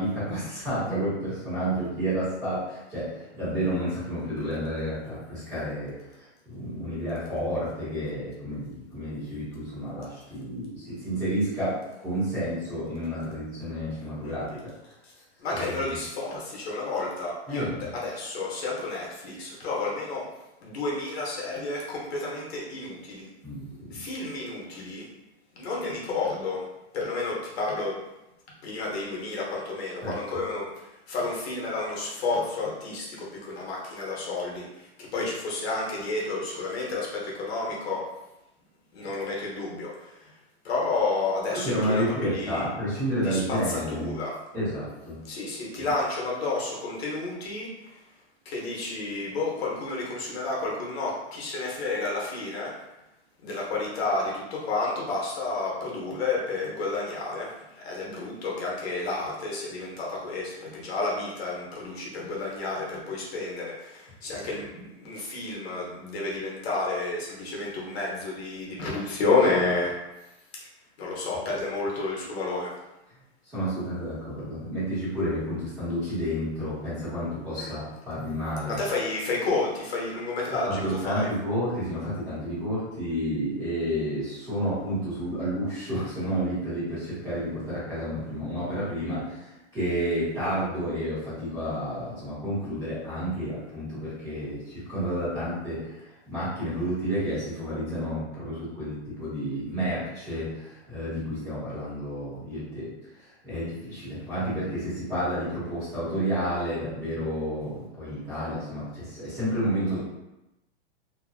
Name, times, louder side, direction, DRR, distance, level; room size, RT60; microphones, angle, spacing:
voice 1, 0.0-14.4 15.5-15.9 17.5-17.9 23.4-24.0 30.0-30.4 41.5-44.1 44.5-45.2 64.3-64.7 73.5-78.8 80.7-96.0 96.3-102.9 103.4-110.0, equal, 10° right, -12 dB, 1.0 m, -30 dB
voice 2, 15.4-20.2 20.6-23.3 23.9-25.0 25.6-26.6 26.9-27.9 28.6-30.7 31.1-33.1 33.5-34.6 35.1-38.0 39.0-39.9 40.7-42.0 42.3-42.6 43.2-43.6 43.9-44.3 45.3-47.7 48.5-52.7 53.4-57.5 57.8-63.7 64.2-69.9 71.0-72.7 77.6-77.7 78.7-80.8 81.1-81.3, left 3 dB, 65° left, -4 dB, 0.9 m, -30 dB
2.7 x 2.3 x 2.4 m, 0.95 s
supercardioid pair, 170°, 34 cm